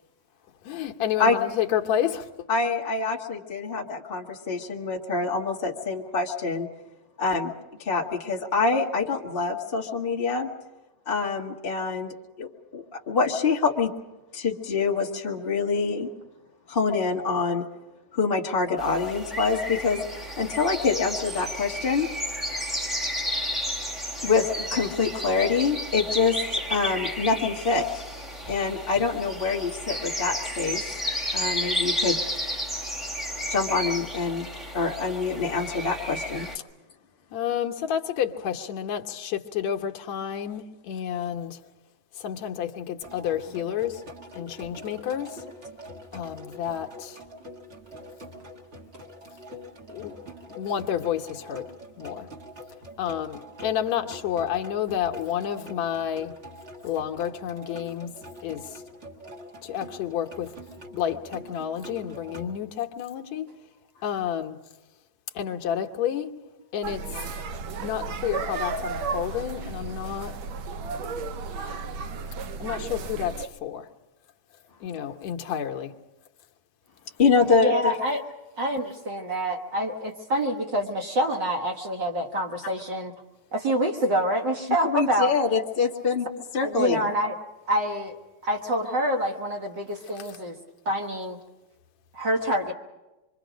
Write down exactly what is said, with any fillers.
Anyone I, want to take her place? I, I actually did have that conversation with her, almost that same question, um, Kat, because I, I don't love social media. Um, and what she helped me to do was to really hone in on who my target audience was, because until I could answer that question with complete clarity, it just, um, nothing fit. And I don't know where you sit with that space. Um, maybe you could jump on and, and or unmute and answer that question. Um, so that's a good question, and that's shifted over time. And sometimes I think it's other healers and change makers um, that want their voices heard more. Um, and I'm not sure. I know that one of my longer term games is to actually work with light technology and bring in new technology um, energetically, and it's not clear how that's unfolding, and I'm not I'm not sure who that's for, you know, entirely. You know, the, yeah, the... I, I understand that. I, it's funny because Michelle and I actually had that conversation a few weeks ago, right, Michelle? We about, did. It's it's been circling. You know, and I, I I told her, like, one of the biggest things is finding her target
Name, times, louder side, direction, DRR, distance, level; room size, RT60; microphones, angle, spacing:
voice 1, 0.6-2.5 37.3-41.6 42.1-44.0 44.3-45.4 46.1-47.3 49.9-50.2 50.5-52.3 53.0-56.4 56.8-58.1 58.4-58.8 59.1-59.2 59.6-60.6 60.9-63.5 64.0-64.6 65.3-66.3 66.7-67.2 67.8-70.4 71.5-71.9 72.6-73.9 74.8-76.0 77.4-77.6 90.2-90.4, left 9 dB, 70° left, 3 dB, 2.2 m, -30 dB
voice 2, 2.5-6.7 7.2-7.5 7.8-10.5 11.1-13.9 14.3-16.1 16.7-17.7 18.1-20.0 20.4-22.1 24.2-27.9 28.5-30.8 31.3-32.2 33.5-34.5 34.7-36.5 77.2-77.9 84.8-86.3 86.5-87.0, left 4 dB, 35° left, -1 dB, 0.9 m, -25 dB
sound 1, 18.8-36.6, equal, ahead, 1.2 m, -32 dB
sound 2, 43.0-62.5, equal, 30° right, 1.4 m, -44 dB
sound 3, 66.8-73.5, right 4 dB, 80° right, 1.1 m, -33 dB
voice 3, 77.6-78.2 78.6-83.1 83.5-85.3 86.6-87.4 87.7-88.2 88.4-90.6 90.8-91.4 92.1-92.7, equal, 45° right, 2 dB, 1.6 m, -26 dB
26.5 x 24.0 x 5.1 m, 1.0 s
omnidirectional pair, 3.4 m